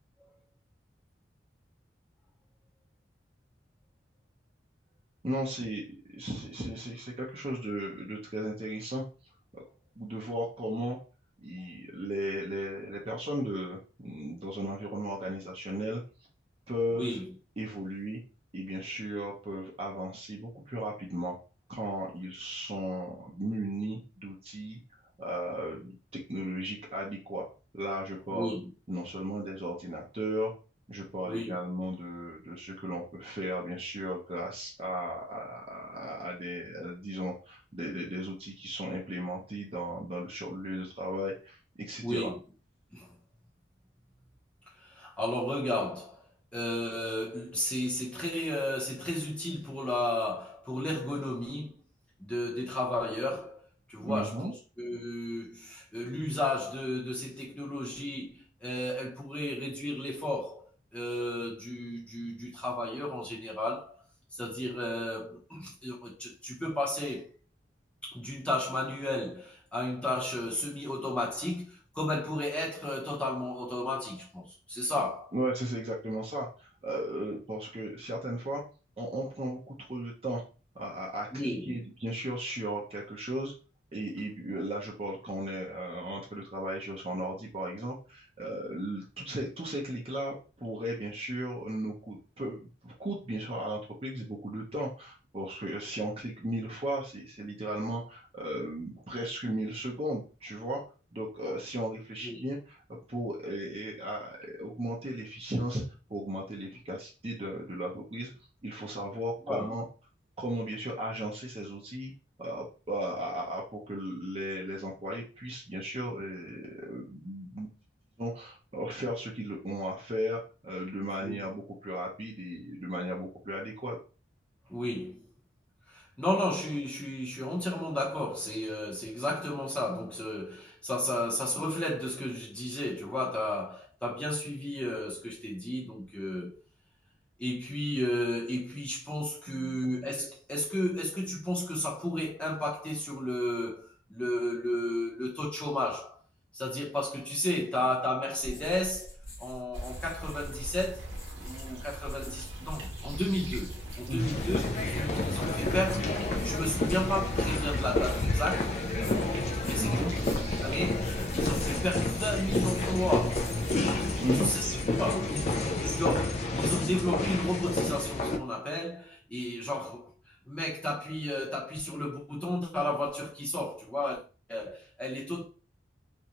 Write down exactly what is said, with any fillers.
Non, c'est c'est c'est c'est c'est quelque chose de de très intéressant, heu, de voir comment i les les les personnes de mmh, dans un environnement organisationnel peuvent Oui, évoluer et bien sûr peuvent avancer beaucoup plus rapidement quand ils sont munis d'outils, heu, technologiques adéquats. Là, je parle oui, non seulement des ordinateurs, je parle oui, également de de ce que l'on peut faire bien sûr grâce à à à à des, heu, disons des des des outils qui sont implémentés dans dans le sur le lieu de travail et cetera. oui. Alors regarde, euh, c'est c'est très, euh, c'est très utile pour la, pour l'ergonomie de, des travailleurs. Tu vois, je Mmh. pense que euh, l'usage de, de ces technologies, euh, elle pourrait réduire l'effort euh, du, du, du travailleur en général. C'est-à-dire, euh, tu, tu peux passer d'une tâche manuelle à une tâche euh, semi-automatique, comme elle pourrait être euh, totalement automatique, je pense. C'est ça. Ouais, c'est c'est exactement ça. Heu, parce que certaines fois, on on prend beaucoup trop de temps à à à cliquer, Oui, bien sûr, sur quelque chose et et heu, là, je parle quand on est, heu, en train de travailler sur son ordi, par exemple, heu, l toutes ces tous ces clics-là pourraient, bien sûr, nous coûtent peu coûtent, bien sûr, à l'entreprise beaucoup de temps. Parce que si on clique mille fois, c'est c'est littéralement, heu, presque mille secondes, tu vois? Donc, heu, si on réfléchit oui, bien, pour et et à augmenter l'efficience, pour augmenter l'efficacité de de l'entreprise, il faut savoir voilà, comment comment bien sûr agencer ces outils, heu, à à pour que les les employés puissent bien sûr, heu, disons, heu, faire ce qu'ils ont à faire, heu, de oui, manière beaucoup plus rapide et de manière beaucoup plus adéquate. oui. Non, non, je suis, je suis, je suis entièrement d'accord. C'est euh, c'est exactement ça. Donc, ce- ça, ça, ça se reflète de ce que je disais. Tu vois, tu as bien suivi euh, ce que je t'ai dit. Donc, euh, et puis, euh, et puis, je pense que est-ce, est-ce que, est-ce que tu penses que ça pourrait impacter sur le, le, le, le taux de chômage? C'est-à-dire parce que tu sais, tu as, Mercedes en, en quatre-vingt-dix-sept ou quatre-vingt-dix, non, en deux mille deux. En deux mille deux, ils ont fait perdre, je me souviens pas très bien de la date exacte, mais c'est quelques années, ils ont fait perdre vingt mille emplois. Mmh. Pardon. Genre, ils ont développé une robotisation, ce qu'on appelle, et genre, mec, t'appuies, euh, t'appuies sur le bouton, t'as la voiture qui sort, tu vois, elle, elle est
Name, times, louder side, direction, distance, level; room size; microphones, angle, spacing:
voice 1, 5.2-9.0 9.5-9.6 10.0-11.0 11.4-16.0 16.7-17.2 17.6-18.2 18.5-21.4 21.7-24.8 25.2-27.5 27.7-28.5 28.9-30.5 30.9-42.3 54.0-54.5 75.3-78.6 79.0-80.4 80.7-83.5 83.9-100.8 101.1-102.8 103.1-105.8 106.1-108.3 108.6-109.8 110.4-112.1 112.4-117.7 118.2-124.0 139.5-139.8 154.1-154.4 159.8-160.1 164.2-164.5, right 1 dB, 30° right, 0.6 m, -36 dB
voice 2, 16.9-17.2 28.3-28.7 31.2-31.6 42.0-42.4 42.9-43.1 44.8-46.2 46.5-51.8 52.2-53.6 53.9-63.9 64.3-67.3 68.0-75.3 81.3-81.8 102.2-102.4 109.5-109.7 121.2-121.4 124.7-125.2 125.9-136.6 137.4-146.2 146.5-149.1 149.4-151.1 151.4-156.1 156.4-158.8 159.6-160.2 160.6-163.5 164.3-170.1 170.5-174.2 174.5-175.4, left 1 dB, 5° left, 0.7 m, -33 dB
sound 1, 148.4-158.4 158.8-163.9 164.1-164.7, equal, 55° left, 0.8 m, -43 dB
sound 2, 149.7-167.9, right 1 dB, 90° right, 0.8 m, -41 dB
sound 3, 154.2-168.4, left 2 dB, 35° left, 0.3 m, -30 dB
2.6 x 2.2 x 2.8 m
head